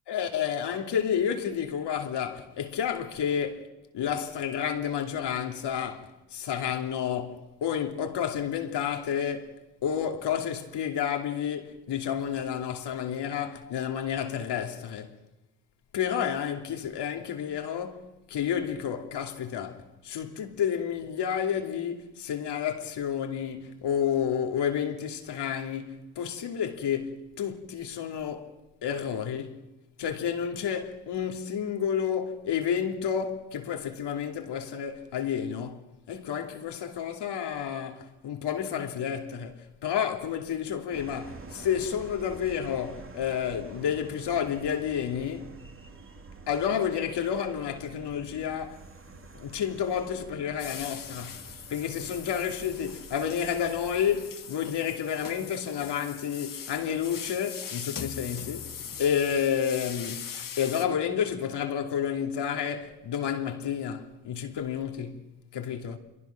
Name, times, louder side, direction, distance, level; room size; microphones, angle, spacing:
voice 1, 0.1-3.7 3.9-9.5 9.8-15.2 15.9-28.5 28.8-29.6 30.0-45.5 46.5-48.8 49.3-66.0, left 8 dB, 60° left, 2.8 m, -30 dB
sound 1, 40.9-54.3, right 4 dB, 25° right, 2.6 m, -48 dB
sound 2, 50.6-60.9, left 8 dB, 45° left, 1.8 m, -41 dB
26.5 x 23.5 x 6.0 m
supercardioid pair, 65°, 46 cm